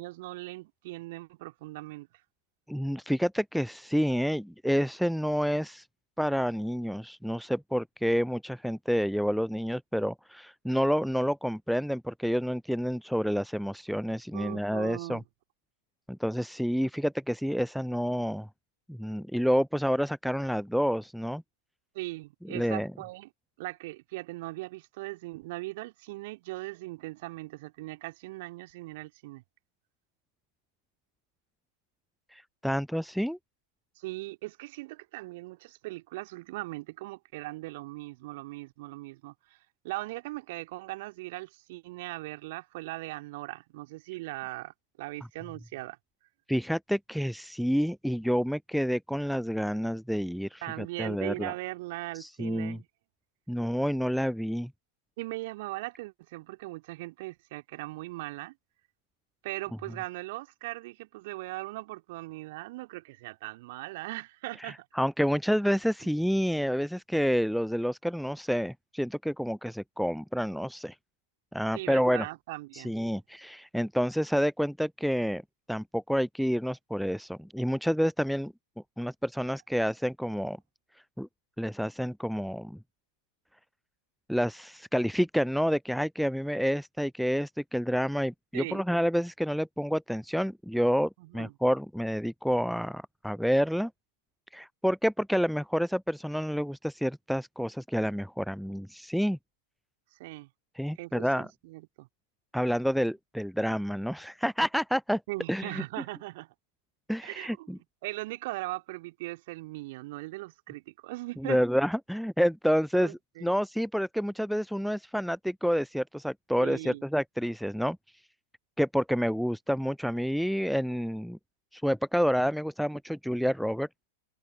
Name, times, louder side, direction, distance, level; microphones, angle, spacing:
voice 1, 0.0-2.1 14.3-15.2 21.9-23.3 23.6-29.4 34.0-46.0 50.6-52.9 55.2-58.6 59.4-64.9 71.7-72.9 88.5-88.8 91.2-91.5 100.1-100.5 101.0-102.1 105.3-106.5 107.2-111.6 112.9-113.5 116.6-117.0, right 20 dB, 50° right, 2.4 m, -39 dB
voice 2, 2.7-5.8 6.2-15.2 16.1-18.5 18.9-21.4 22.5-22.9 32.3-33.4 46.5-51.5 52.2-52.8 53.5-54.7 64.6-70.9 71.5-72.3 72.7-75.4 75.7-78.5 79.0-80.6 81.2-81.3 81.6-82.8 84.3-93.9 94.5-99.4 100.8-101.5 102.5-105.2 105.5-105.7 107.1-107.8 111.4-118.0 118.8-121.4 121.7-123.9, equal, ahead, 0.4 m, -29 dB
figure-of-eight pair, 100°, 0 cm